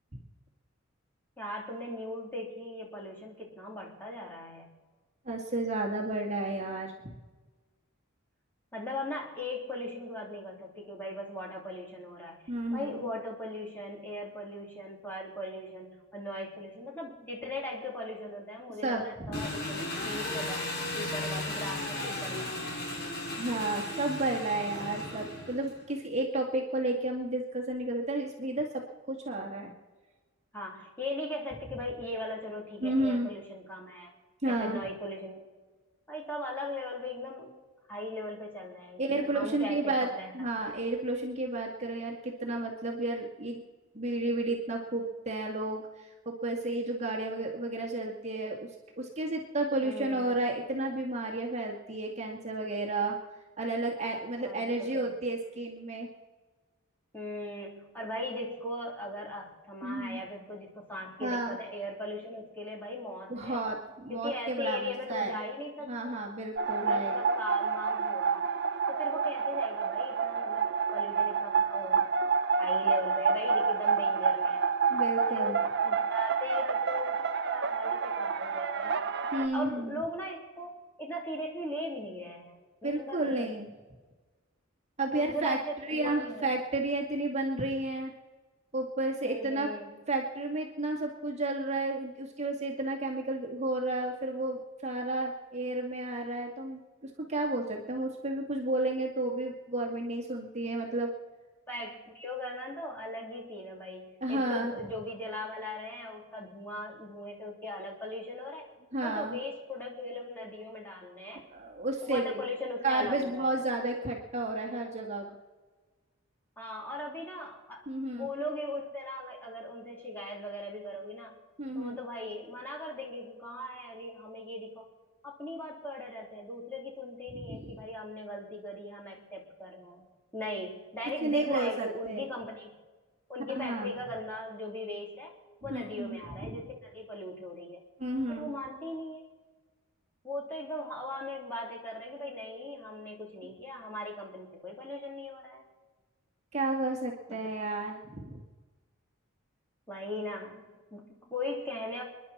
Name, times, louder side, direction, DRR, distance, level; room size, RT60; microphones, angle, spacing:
voice 1, 1.4-4.8 8.7-12.4 12.7-20.7 20.9-22.9 30.5-34.1 34.5-35.5 36.1-37.5 37.9-40.4 49.8-50.4 54.4-55.1 57.1-63.6 64.1-66.1 66.8-68.5 68.9-72.1 72.6-74.6 75.2-75.6 75.8-80.7 81.0-83.6 85.1-86.5 89.2-89.9 101.7-108.6 109.0-111.4 112.0-113.6 116.6-117.8 118.1-121.3 121.7-124.9 125.2-130.1 130.3-132.7 133.3-135.3 135.6-137.8 138.3-139.2 140.2-145.6 147.3-147.4 149.9-152.0, left 1 dB, 10° left, -2 dB, 3.2 m, -39 dB
voice 2, 5.3-7.2 12.5-13.0 18.8-19.4 23.4-28.8 29.1-29.7 32.8-33.3 34.4-34.8 39.0-40.1 40.3-43.6 43.9-48.7 49.0-53.2 53.6-56.1 59.8-60.2 61.2-61.6 63.3-65.4 65.9-67.1 74.9-75.6 79.3-80.0 82.8-83.7 85.0-85.6 85.9-88.1 88.7-89.7 90.1-101.1 104.2-104.7 108.9-109.4 111.5-112.4 112.8-115.3 117.9-118.3 121.6-122.0 127.4-127.7 131.2-132.2 133.6-133.9 135.7-136.6 138.0-138.5 146.5-148.4, right 2 dB, 35° right, -2 dB, 2.2 m, -32 dB
Engine, 19.3-25.8, left 1 dB, 50° left, 4.1 m, -35 dB
sound 1, 66.6-79.5, right 5 dB, 60° right, 1.0 m, -29 dB
29.0 x 11.0 x 4.3 m, 1.3 s
head